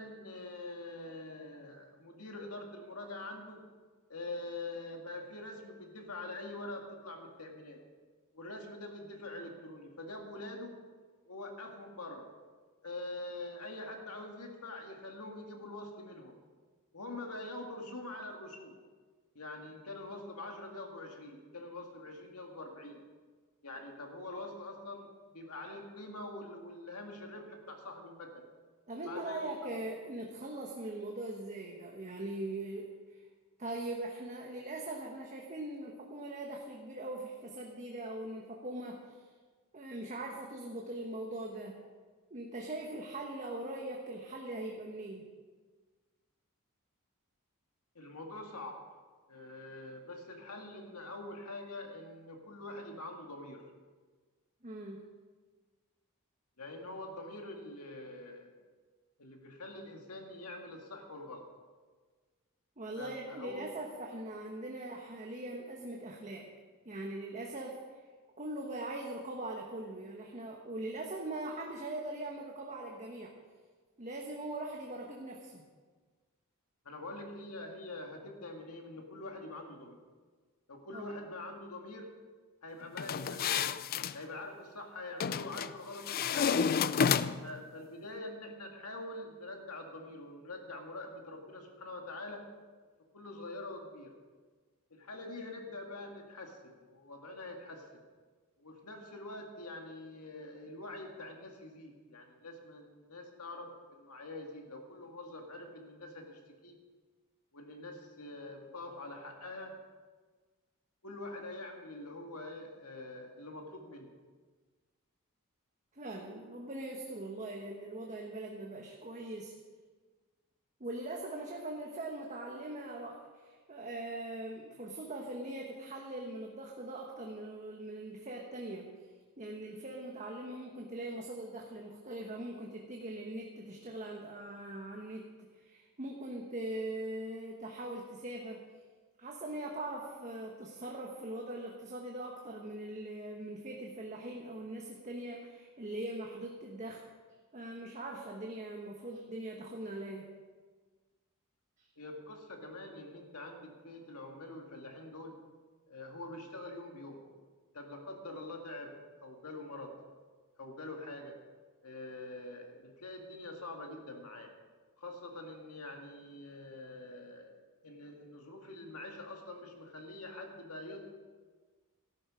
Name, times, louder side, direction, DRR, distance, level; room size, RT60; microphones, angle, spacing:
voice 1, 0.0-3.6 4.1-7.8 8.3-10.7 11.3-12.3 12.8-16.3 16.9-18.8 19.4-23.0 23.6-28.4 29.1-29.7 48.0-48.8 49.3-53.6 56.6-58.5 59.2-61.4 63.0-63.7 76.8-80.0 80.7-82.1 82.6-83.5 84.1-86.7 87.4-92.4 93.1-94.2 94.9-98.0 98.6-106.8 107.5-109.7 111.0-114.1 152.0-155.4 155.9-157.2 157.7-158.9 159.2-159.9 160.6-161.4 161.8-164.5 165.0-167.5 167.8-171.0, left 2 dB, 80° left, 2 dB, 2.1 m, -45 dB
voice 2, 28.9-33.2 33.6-39.2 39.7-41.8 42.3-45.3 54.6-55.1 62.8-66.5 66.8-68.0 68.4-73.3 74.0-75.6 80.9-81.0 115.9-119.5 120.8-128.9 129.4-138.6 139.2-147.0 147.5-150.3, right 1 dB, 35° right, 0 dB, 1.3 m, -41 dB
sound 1, 83.0-84.2 85.2-85.7 86.1-87.5, left 7 dB, 45° left, 0.4 m, -30 dB
13.5 x 12.0 x 5.0 m, 1.4 s
head